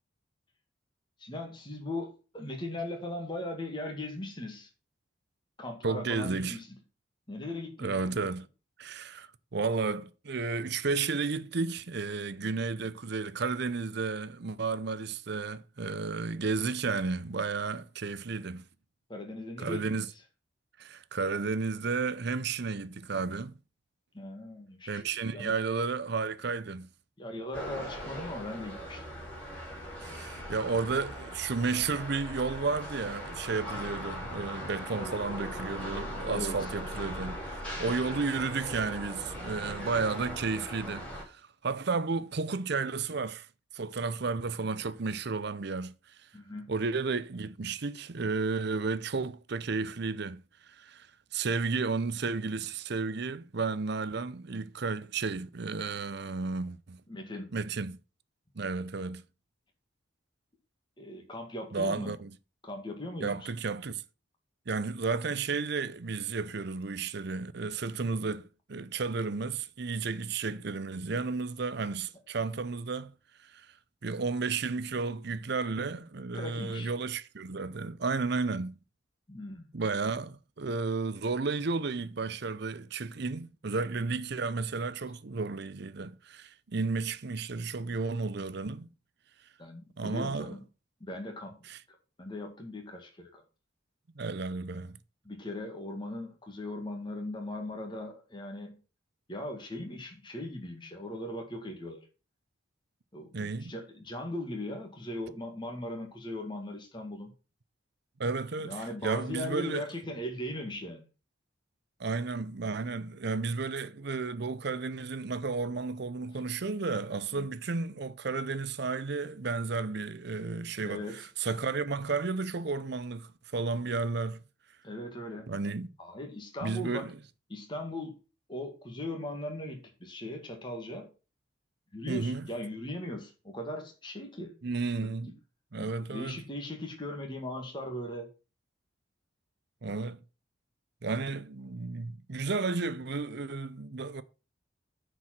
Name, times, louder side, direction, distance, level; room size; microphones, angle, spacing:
voice 1, 1.2-4.7 5.6-6.7 7.3-8.2 19.1-20.1 24.1-24.9 25.3-25.5 27.2-29.1 35.9-36.7 37.8-38.2 46.3-46.7 57.1-57.5 61.0-62.2 62.6-63.5 76.3-76.9 79.3-79.7 89.6-90.6 91.0-91.6 92.2-93.4 95.3-98.8 99.3-102.1 103.1-107.3 108.6-111.1 116.3-116.4 117.3-117.5 120.9-121.3 124.8-125.5 126.0-127.1 127.5-128.1 128.5-131.1 131.9-134.5 135.8-138.3, left 1 dB, 25° left, 1.8 m, -39 dB
voice 2, 5.8-6.6 7.8-8.5 8.8-18.7 19.6-20.1 20.8-23.6 24.9-26.9 30.0-43.5 43.7-46.2 46.7-51.1 51.3-57.0 57.5-58.0 58.6-59.2 61.7-62.3 63.2-64.0 64.7-73.1 73.4-73.7 74.0-78.8 79.7-88.9 90.0-90.6 91.7-91.8 94.2-95.0 103.3-103.8 108.2-109.8 112.0-124.4 125.5-125.9 126.6-127.1 132.1-132.5 134.6-135.3 135.7-136.4 139.8-140.2 141.0-144.2, right 4 dB, 55° right, 0.6 m, -32 dB
sound 1, 27.5-41.2, equal, 5° left, 4.5 m, -40 dB
9.7 x 4.8 x 5.9 m
head